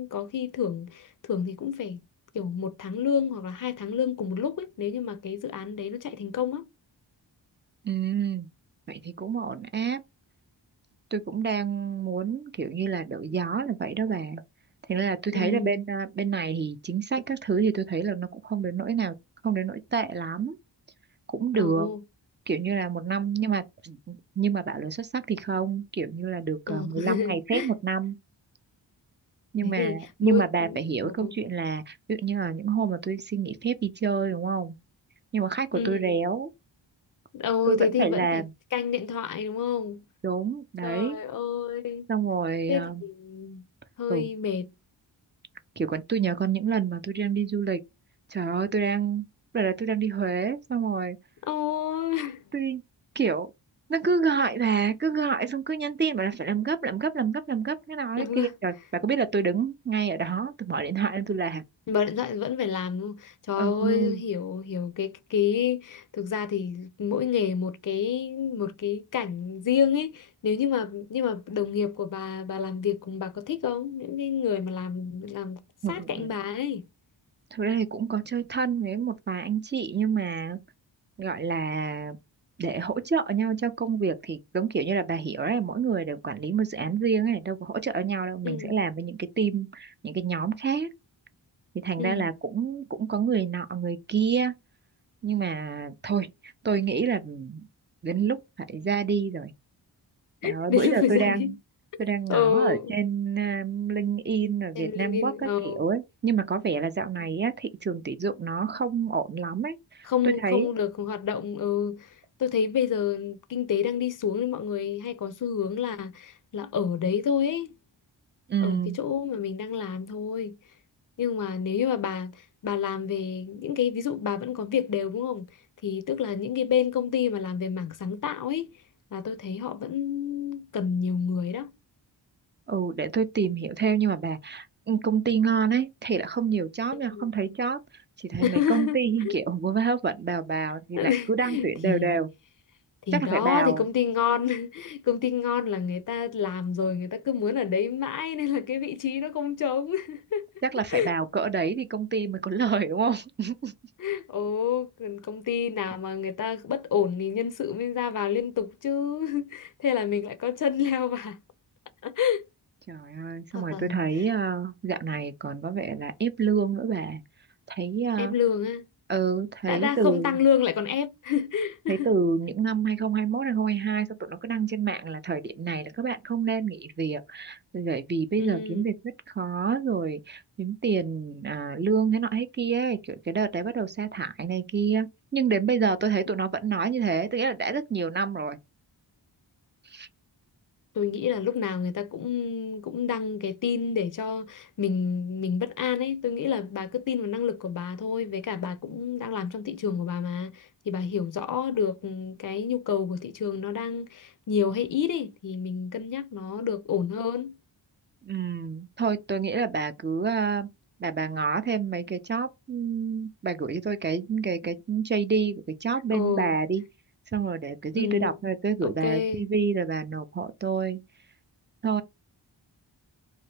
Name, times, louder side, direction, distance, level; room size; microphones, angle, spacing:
voice 1, 0.0-2.0 2.3-6.6 15.3-15.7 21.6-22.0 26.7-27.7 29.6-30.8 31.0-31.4 35.7-36.2 37.3-38.4 38.7-40.0 40.8-42.1 42.7-43.6 44.0-44.7 51.5-52.4 58.2-58.5 61.9-75.6 75.9-76.9 88.4-88.7 92.0-92.3 100.4-101.5 102.3-103.0 104.8-105.8 110.1-112.1 112.4-117.7 118.6-120.6 121.2-122.3 122.6-125.5 125.8-128.7 129.1-131.7 136.9-137.3 138.4-139.0 139.2-139.3 141.0-142.2 143.1-150.4 150.9-151.1 154.0-161.4 162.0-162.4 163.5-164.0 168.2-168.9 169.7-172.1 178.4-178.9 191.0-207.5 216.1-216.5 217.9-218.4 218.8-219.5, left 8 dB, 45° left, 0.5 m, -28 dB
voice 2, 7.8-8.5 8.9-10.0 11.1-14.4 14.9-19.1 19.4-20.6 21.3-21.9 22.5-28.2 29.5-34.8 35.3-36.5 37.7-38.5 40.2-41.2 42.1-43.0 44.1-44.3 45.8-47.8 48.3-49.3 49.5-51.2 52.5-52.8 53.2-53.5 53.9-61.6 63.6-64.2 75.8-76.3 77.5-80.6 81.2-82.2 82.6-90.9 91.8-94.5 95.2-97.7 98.0-98.4 98.7-99.5 100.4-101.6 102.0-105.3 105.6-110.7 118.5-119.0 132.7-137.8 138.2-142.3 143.1-143.8 150.6-153.7 162.9-167.2 167.7-168.3 169.1-170.4 171.9-178.9 179.3-188.6 189.9-190.1 208.2-210.7 211.0-216.8 217.3-221.0 221.8-222.0, right 6 dB, 25° right, 0.3 m, -28 dB
2.8 x 2.2 x 3.2 m
cardioid pair, 45°, 46 cm